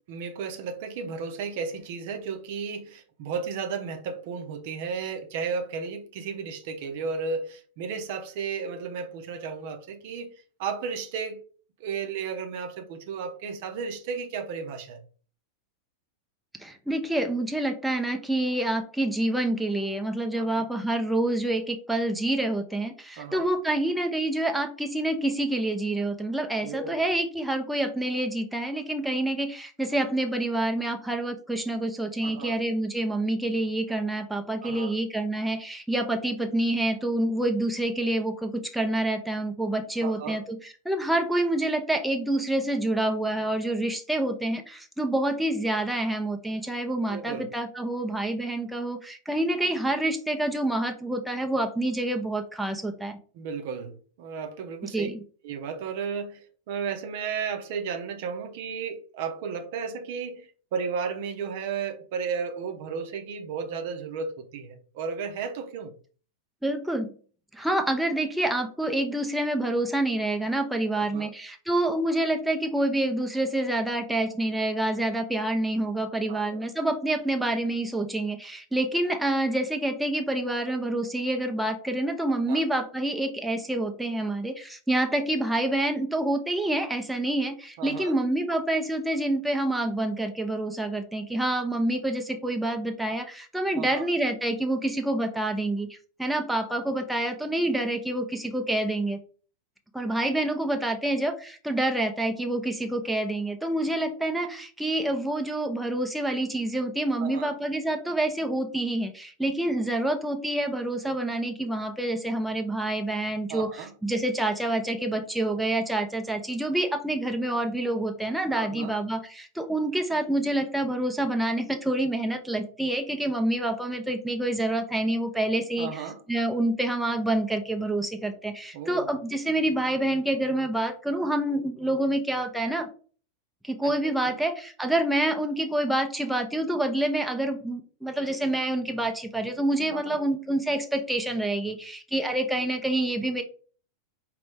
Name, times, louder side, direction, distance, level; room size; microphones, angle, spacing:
voice 1, 0.1-10.3 10.6-11.4 11.8-15.0 20.4-20.7 23.2-23.5 26.6-27.0 32.2-32.6 34.6-35.0 40.0-40.4 47.1-47.5 53.3-55.1 55.4-65.9 70.9-71.3 76.3-76.7 82.3-82.6 87.8-88.2 93.8-94.0 107.2-107.5 113.5-113.9 118.6-119.0 125.8-126.2 128.7-129.1 133.8-134.4 139.9-140.2, right 6 dB, 50° right, 0.7 m, -34 dB
voice 2, 16.6-53.2 54.9-55.2 66.6-67.1 67.5-99.2 99.9-132.9 133.6-143.4, right 1 dB, 5° right, 0.7 m, -27 dB
5.1 x 2.9 x 3.5 m
figure-of-eight pair, 90°, 0 cm